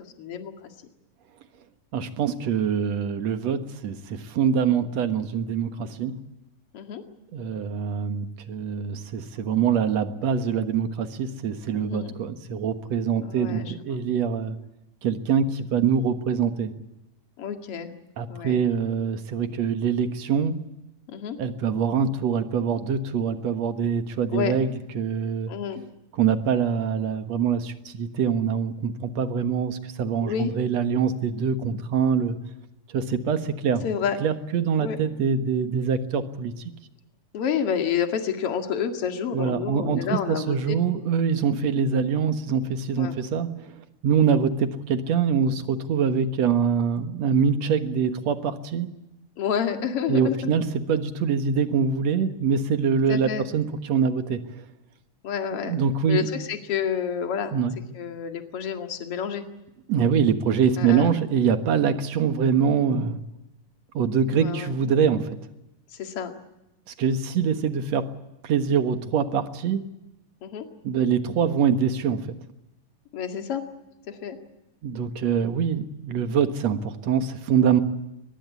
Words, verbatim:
une démocratie? Alors je pense que le vote, c'est c'est fondamental dans une démocratie, Mmh. hem, que c'est c'est vraiment la la base de la démocratie, c'est c'est le vote, Mmh. quoi. C'est représenter, Ouais, donc je vois. élire, heu, quelqu'un qui va nous représenter. OK, Après, ouais. heu, c'est vrai que l'élection, Mmh. elle peut avoir un tour, elle peut avoir deux tours, elle peut avoir des tu vois, des Ouais. règles que Mmh. qu'on n'a pas la la vraiment la subtilité, on a on comprend pas vraiment ce que ça va engendrer, Oui, l'alliance des deux contre un, le tu vois, c'est pas assez clair. c'est C'est vrai. clair que dans la Oui. tête des des des acteurs politiques. Oui, bah et en fait, c'est qu'entre eux que ça joue, donc Voilà, nous, en on est entre eux, là, on ça a se voté. joue, eux, ils ont fait les alliances, ils ont fait ci, ils ont Ouais. fait ça. Nous, on a voté pour quelqu'un et on se retrouve avec un un milkshake des trois partis et au Ouais. final, c'est pas du tout les idées qu'on voulait, mais c'est le Tout le à la fait. personne pour qui on a voté. Ouais, ouais, ouais. Donc Mais le truc, oui, c'est que, voilà, c'est ouais. que les projets vont se mélanger. Et oui, les projets, ils se Hein, mélangent hein. et il y a pas l'action vraiment, heu, au degré que Ouais, tu ouais. voudrais, en fait. C'est ça. Parce que s'il essaie de faire plaisir aux trois parties, Mmh. bah, les trois vont être déçus, en fait. Mais c'est ça, tout à fait. Donc heu, oui, le vote, c'est important, c'est fondamental.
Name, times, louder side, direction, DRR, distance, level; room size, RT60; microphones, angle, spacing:
voice 1, 0.2-0.7 6.7-7.0 11.7-12.2 13.2-14.0 17.4-17.9 18.3-18.6 21.1-21.4 24.3-24.6 25.5-25.8 30.2-30.5 33.8-34.2 34.8-35.0 37.3-40.8 43.0-43.2 49.4-50.5 53.1-53.5 55.2-55.7 56.1-57.6 57.9-59.4 60.8-61.1 64.4-64.7 65.9-66.3 70.4-70.7 73.1-73.6 74.1-74.4, left 8 dB, 45° left, 6 dB, 2.7 m, -29 dB
voice 2, 1.9-6.1 7.3-14.6 15.0-16.7 18.2-20.6 21.4-24.7 25.0-25.5 26.2-32.4 32.9-33.8 34.2-36.5 39.3-43.5 44.0-48.9 50.1-54.4 55.6-56.3 57.5-57.7 59.9-63.2 63.9-65.4 67.0-68.1 68.4-69.8 70.8-72.2 74.8-77.8, right 7 dB, 55° right, 9 dB, 2.4 m, -24 dB
23.0 x 20.5 x 8.4 m, 0.90 s
omnidirectional pair, 3.9 m